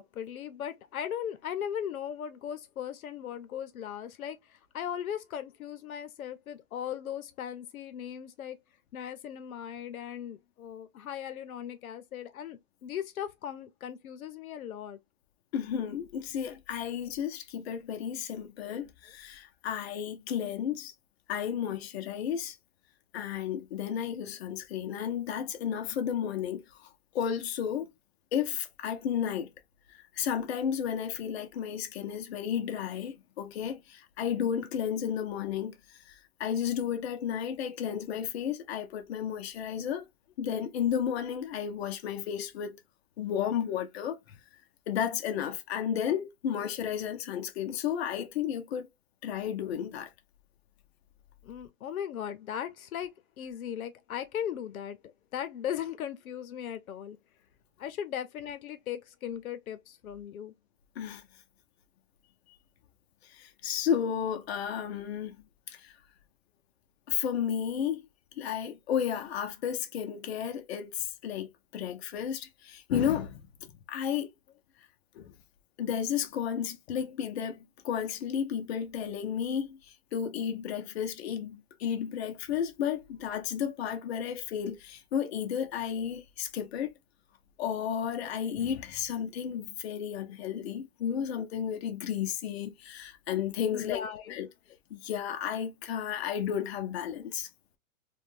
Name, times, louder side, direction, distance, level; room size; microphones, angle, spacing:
voice 1, 0.0-8.6 8.9-15.0 51.4-53.1 53.4-57.2 57.8-60.5 93.7-94.4, left 9 dB, 85° left, 0.7 m, -38 dB
voice 2, 15.5-20.9 21.3-22.6 23.1-26.9 27.1-27.9 28.3-29.5 30.1-35.7 36.1-40.1 40.4-42.8 43.2-44.4 44.9-48.9 49.2-50.1 61.0-61.2 63.3-65.4 65.7-65.9 67.1-68.0 68.4-71.5 71.7-74.3 75.1-75.3 75.8-86.9 87.6-94.5 94.9-97.5, left 8 dB, 50° left, 0.6 m, -33 dB
3.5 x 2.2 x 2.5 m
hypercardioid pair, 160°, 42 cm